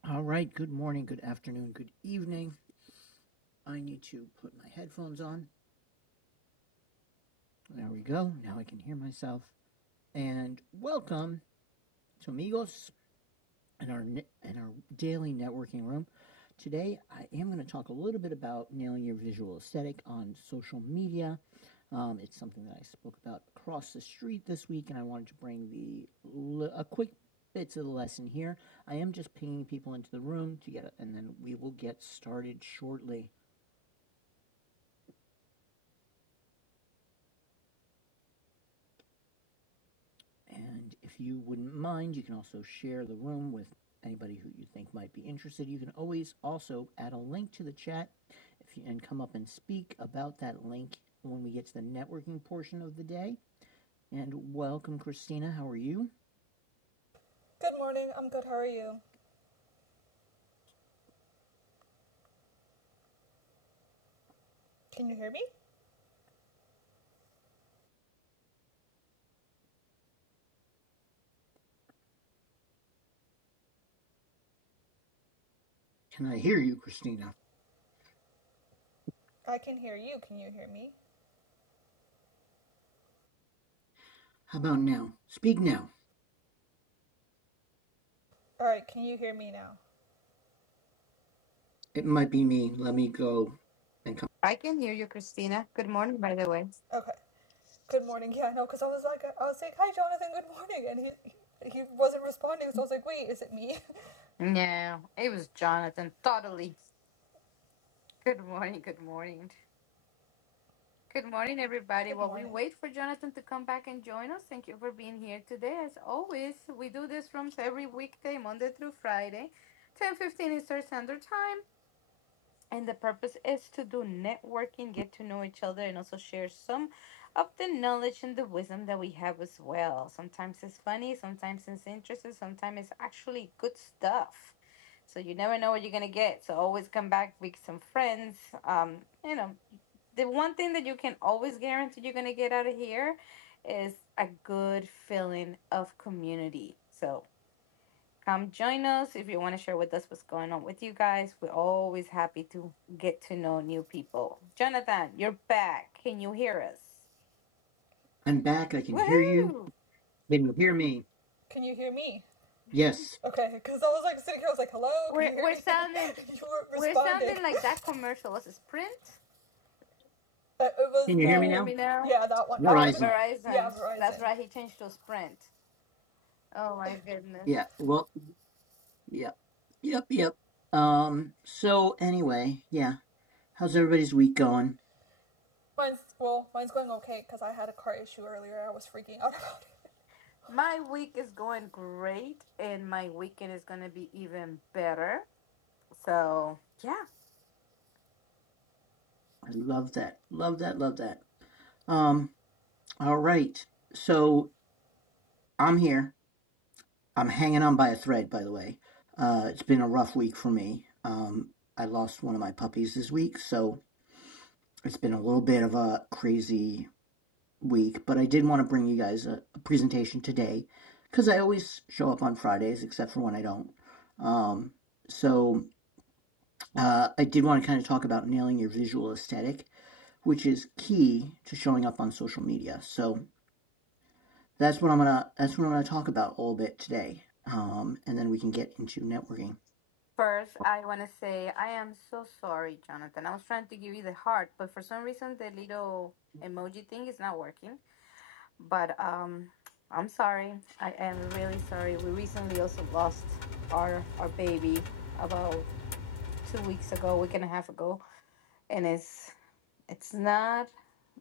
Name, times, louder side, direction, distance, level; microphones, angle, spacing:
voice 1, 0.0-2.6 3.7-4.3 4.7-5.5 7.7-9.4 10.1-11.4 12.3-12.9 13.8-16.0 16.6-21.4 21.9-22.8 23.2-23.4 23.7-27.1 27.5-28.5 28.9-33.3 40.5-43.6 44.0-48.1 48.3-48.4 48.8-50.9 51.2-53.4 54.1-56.1 76.1-77.3 84.0-84.1 84.5-85.9 91.9-93.6 94.0-94.3 158.2-159.5 160.3-161.0 162.7-163.2 171.1-171.7 172.6-173.1 177.5-178.3 179.1-179.3 179.8-180.3 180.7-183.0 183.6-184.8 199.4-201.2 201.9-202.3 203.0-203.6 203.9-204.5 205.6-206.1 207.2-208.7 209.2-211.5 211.8-213.8 214.1-214.5 214.8-216.9 217.6-224.7 225.1-225.7 226.7-233.3 234.6-239.6, right 2 dB, 45° right, 1.0 m, -30 dB
voice 2, 57.6-59.0 64.9-65.5 79.4-81.0 88.6-89.8 96.9-97.2 97.9-104.3 112.1-112.6 161.5-162.3 163.2-167.7 170.6-171.6 172.0-173.1 173.5-174.3 176.8-177.0 185.8-189.7 190.4-190.6, right 2 dB, 5° right, 6.6 m, -33 dB
voice 3, 94.4-96.7 102.7-102.8 104.4-106.7 108.3-109.5 111.1-119.5 120.0-121.6 122.7-134.5 134.8-139.6 140.1-146.7 147.0-147.3 148.3-156.8 158.9-159.7 162.7-162.8 165.1-166.1 166.7-169.2 171.2-172.1 172.7-173.7 174.0-175.4 176.5-177.5 190.5-195.3 196.1-197.1 240.2-246.1 246.4-247.8 248.1-249.5 249.9-253.4 253.7-254.9 255.2-255.7 256.5-258.2 258.7-259.3 259.9-260.7, left 14 dB, 75° left, 2.9 m, -33 dB
sound 1, 251.1-257.4, left 5 dB, 40° left, 4.3 m, -38 dB
omnidirectional pair, 6.0 m